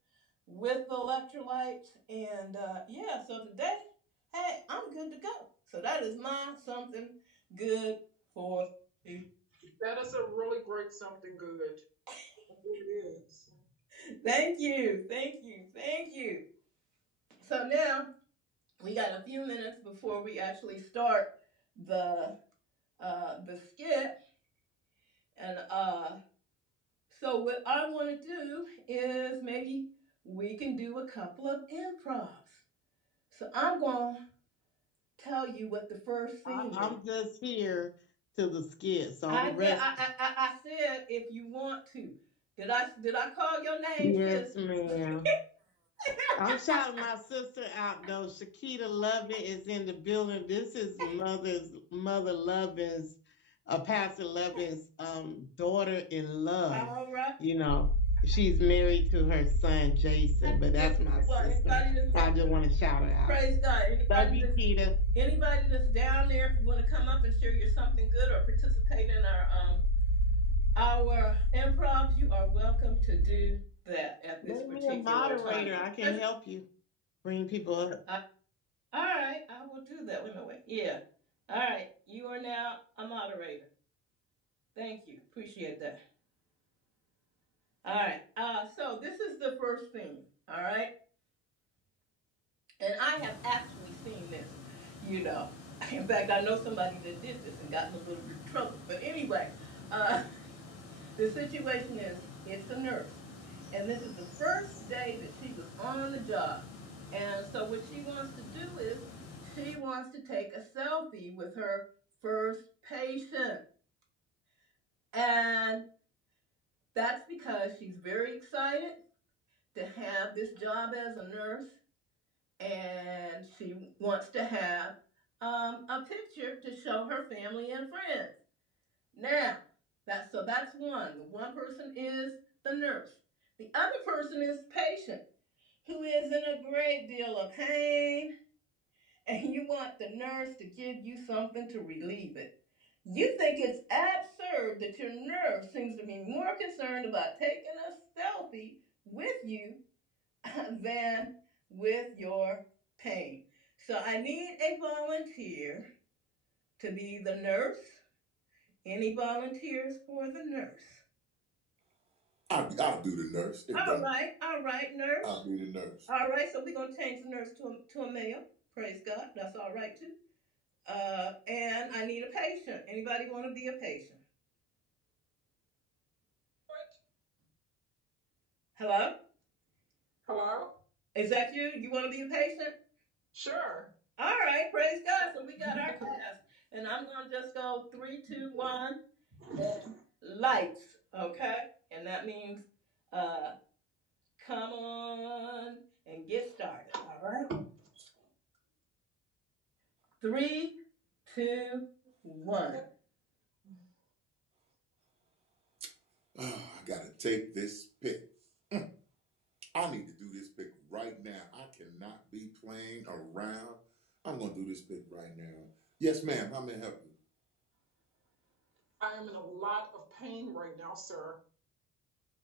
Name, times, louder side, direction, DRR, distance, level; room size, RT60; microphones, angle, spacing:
voice 1, 0.5-1.7 2.1-3.8 4.3-5.4 5.7-7.1 7.5-7.9 8.4-8.6 9.0-9.2 12.1-12.3 13.9-16.4 17.4-18.1 18.8-21.2 21.8-22.3 23.0-24.1 25.4-26.2 27.2-29.8 30.2-32.4 33.3-34.2 35.2-36.9 39.3-42.1 42.6-44.4 44.9-45.0 45.2-45.4 46.0-46.8 53.9-54.0 54.5-54.7 56.7-57.3 60.8-60.9 61.3-62.2 63.3-64.5 65.2-69.8 70.7-73.6 73.9-74.6 74.9-75.7 76.0-76.2 78.1-78.2 78.9-81.0 81.5-83.6 84.8-85.9 87.8-90.2 90.5-90.9 92.8-95.5 95.8-100.4 101.0-102.2 102.5-103.1 103.7-106.6 107.1-109.0 109.4-111.8 112.2-112.6 112.8-113.6 115.1-115.8 117.0-118.9 119.8-121.6 122.6-124.9 125.4-128.3 129.2-129.6 130.1-132.3 132.6-133.0 133.7-135.2 135.9-138.3 139.3-142.5 143.0-148.7 149.1-149.7 150.4-151.3 151.7-152.6 153.0-153.3 153.8-155.9 156.8-158.0 158.8-161.0 163.7-165.2 166.1-168.4 168.8-170.1 170.9-174.0 178.8-179.1 181.1-182.7 184.2-186.3 186.7-188.9 189.6-189.7 190.2-190.7 191.1-191.6 191.9-192.6 193.1-193.5 194.4-195.8 196.1-197.4 200.2-200.7 201.3-201.8 202.2-202.8, right 4 dB, 70° right, 0 dB, 0.9 m, -35 dB
voice 2, 9.8-11.7 12.6-13.5 176.7-176.8 180.3-180.7 183.3-183.8 185.6-185.8 188.3-188.7 189.4-189.9 197.5-197.6 202.5-202.8 219.0-219.8 220.1-221.3, right 3 dB, 45° right, 2 dB, 0.9 m, -38 dB
voice 3, 36.4-37.9 38.4-39.8 44.0-45.3 46.4-53.1 53.7-56.9 57.4-57.9 58.2-61.8 62.1-63.4 64.1-64.9 74.5-76.6 77.2-78.0, left 6 dB, 40° left, 8 dB, 0.4 m, -33 dB
sound 1, 57.7-73.5, equal, 90° right, 0.5 m, -27 dB
sound 2, 93.1-109.8, left 3 dB, 75° left, 0.9 m, -48 dB
voice 4, 162.5-164.0 165.2-166.1 202.7-202.8 203.6-203.8 205.8-205.9 206.3-208.2 208.7-208.9 209.7-213.8 214.2-215.7 216.0-217.1, right 3 dB, 20° right, 3 dB, 0.5 m, -38 dB
2.5 x 2.1 x 2.5 m, 0.38 s
hypercardioid pair, 60°, 30 cm